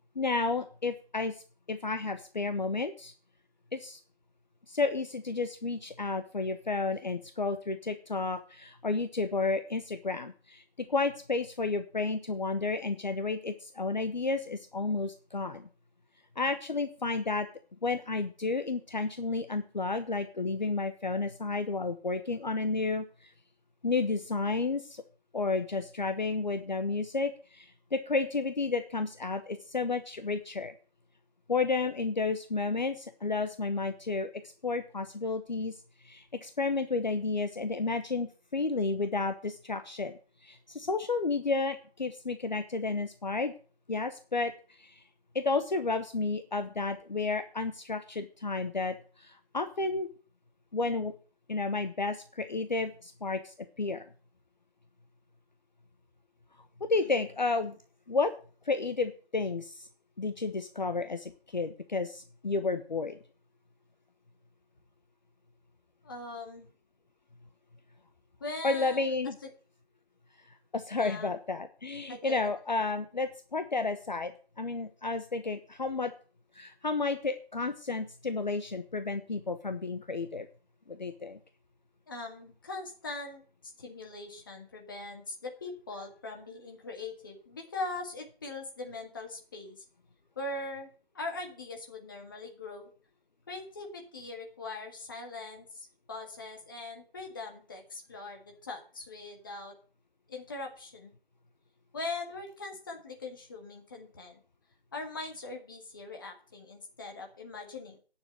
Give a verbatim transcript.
Now, if I s- if I have spare moment, it's so easy to just reach out for your phone and scroll through TikTok or YouTube or Instagram. The quiet space for your brain to wander and generate its own ideas is almost gone. I actually find that when I do intentionally unplug, like leaving my phone aside while working on a new new designs or just driving with no music, the creativity that comes out is so much richer. Boredom in those moments allows my mind to explore possibilities, experiment with ideas, and imagine freely without distraction. So, social media keeps me connected and inspired, yes, but it also robs me of that rare, unstructured time that often when you know my best creative sparks appear. What do you think? Uh, what creative things did you discover as a kid because you were bored? Um, Or let well, as me, the oh, sorry yeah, about that. You know, okay. um, let's park that aside. I mean, I was thinking, how much, how might the constant stimulation prevent people from being creative? What do you think? Um, constant stimulation prevents the people from being creative because it fills the mental space where our ideas would normally grow. Creativity requires silence, pauses, and freedom to explore the thoughts without interruption. When we're constantly consuming content, our minds are busy reacting instead of imagining.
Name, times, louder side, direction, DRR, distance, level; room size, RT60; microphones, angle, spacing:
voice 1, 0.1-1.4 1.7-3.1 3.7-4.0 4.7-15.7 16.4-17.5 17.8-23.3 23.8-25.0 25.3-30.7 31.5-34.3 34.6-35.8 36.0-43.5 43.9-45.0 45.3-50.1 50.7-51.1 51.5-54.0 56.8-57.8 58.1-58.3 58.6-59.9 60.2-63.2 68.6-69.3 70.5-74.3 74.6-76.1 76.5-80.5 80.9-81.4, left 3 dB, 45° left, 8 dB, 1.0 m, -32 dB
voice 2, 66.0-66.7 68.4-69.3 71.0-71.3 72.1-72.5 82.1-89.9 90.4-90.9 91.1-92.9 93.5-99.7 100.3-101.1 101.9-104.4 104.9-108.0, left 3 dB, 20° left, 2 dB, 1.8 m, -41 dB
10.0 x 7.1 x 6.5 m, 0.39 s
figure-of-eight pair, 170°, 30 cm